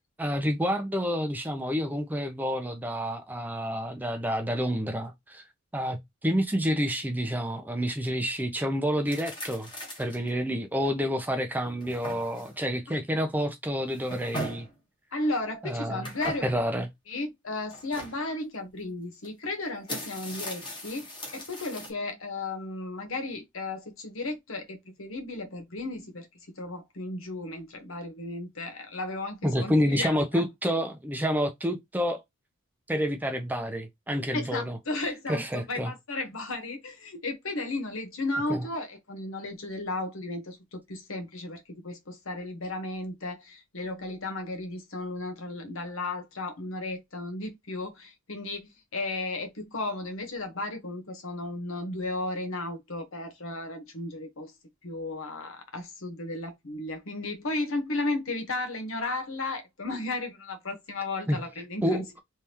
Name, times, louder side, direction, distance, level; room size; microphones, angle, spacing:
voice 1, 0.2-5.4 5.7-9.7 10.0-14.7 15.6-16.9 29.4-32.2 32.9-34.8 35.3-35.9 38.5-38.7 61.3-61.4 61.8-62.0, equal, 10° right, 0.6 m, -29 dB
Fridge & Freezer, 9.0-10.3 10.8-10.9 11.5-12.6 13.8-14.8 16.0-16.6 17.7-18.2 19.2-19.3 19.7-21.9, equal, 20° left, 1.2 m, -39 dB
voice 2, 15.1-16.6 17.1-26.3 26.6-30.4 34.3-54.5 54.8-62.0, left 2 dB, 70° left, 1.1 m, -34 dB
3.4 x 3.3 x 2.9 m
head